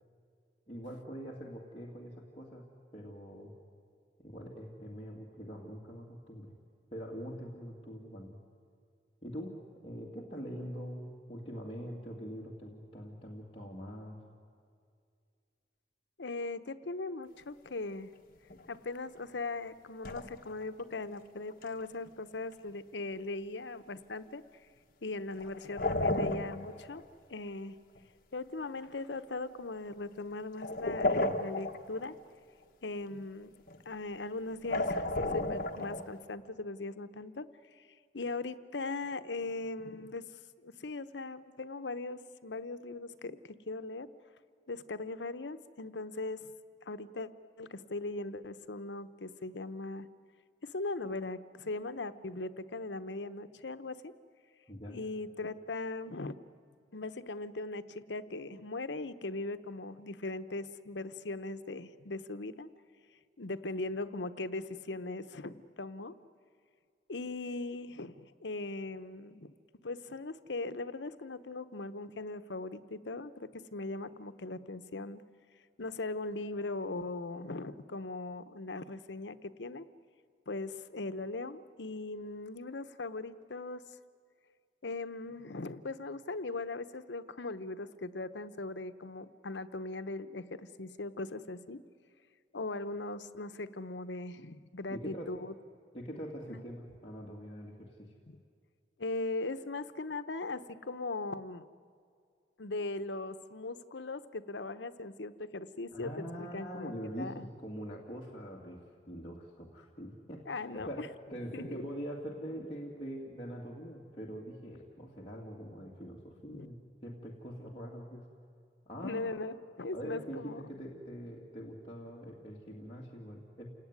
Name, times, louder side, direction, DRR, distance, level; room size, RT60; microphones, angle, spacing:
voice 1, 0.7-3.5 4.2-6.5 6.9-8.4 9.2-14.2 54.7-55.0 94.9-95.3 95.9-98.1 105.9-108.8 109.1-118.3 118.9-119.3 119.9-123.7, equal, 30° left, -4 dB, 2.3 m, -44 dB
voice 2, 16.2-18.1 18.7-24.4 25.0-27.0 27.3-27.8 28.3-32.2 32.8-33.5 33.9-37.5 37.7-37.8 38.1-40.3 40.6-44.1 44.7-46.5 46.8-47.3 47.6-50.1 50.6-54.1 54.9-56.4 56.9-62.7 63.4-66.1 67.1-69.5 69.8-75.2 75.8-79.9 80.5-83.8 84.8-91.8 92.5-95.5 96.5-96.6 98.3-98.4 99.0-101.7 102.6-107.5 110.5-111.1 111.5-111.8 116.5-116.7 119.0-120.6, left 2 dB, 85° left, 11 dB, 0.9 m, -39 dB
sound 1, 18.5-18.6 20.1-20.8 21.5-21.7 25.4-27.0 27.3-27.4 28.0-28.1 30.6-32.1 33.7-33.9 34.6-36.2, left 2 dB, 55° left, 1.4 m, -32 dB
28.5 x 18.5 x 9.7 m, 2.2 s
head